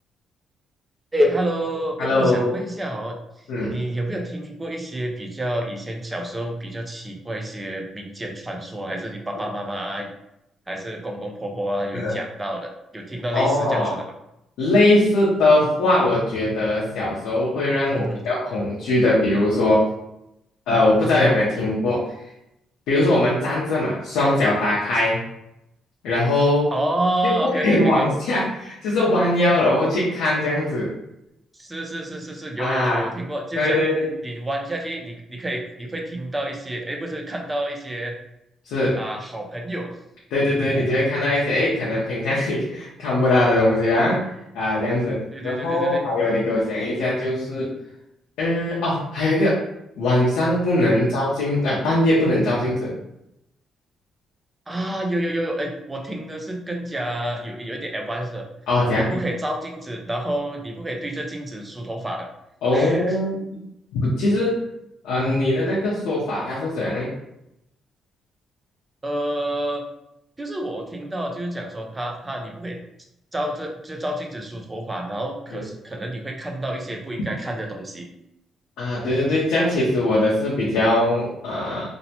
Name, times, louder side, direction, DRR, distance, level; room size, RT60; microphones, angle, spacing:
voice 1, 1.1-3.2 3.7-10.1 10.7-14.1 17.9-18.2 21.0-21.2 26.7-28.1 31.5-33.8 34.2-38.1 38.9-40.0 45.3-46.0 50.9-51.1 54.7-58.5 58.9-62.3 62.7-63.2 69.0-69.8 70.4-72.8 73.3-78.1, right 1 dB, 20° right, 1 dB, 0.5 m, -29 dB
voice 2, 2.0-2.5 3.5-3.8 11.9-12.1 13.3-13.9 14.6-19.8 20.7-22.0 22.9-25.2 26.0-26.7 27.2-30.9 32.6-33.1 33.6-34.0 38.6-39.0 40.3-44.2 44.5-45.2 45.4-47.7 48.4-49.5 50.0-52.9 58.7-59.0 62.6-63.3 64.0-64.5 65.0-67.1 75.5-75.6 78.8-81.9, left 1 dB, 90° left, -7 dB, 0.7 m, -21 dB
2.6 x 2.0 x 2.8 m, 0.84 s
cardioid pair, 90°, 0 cm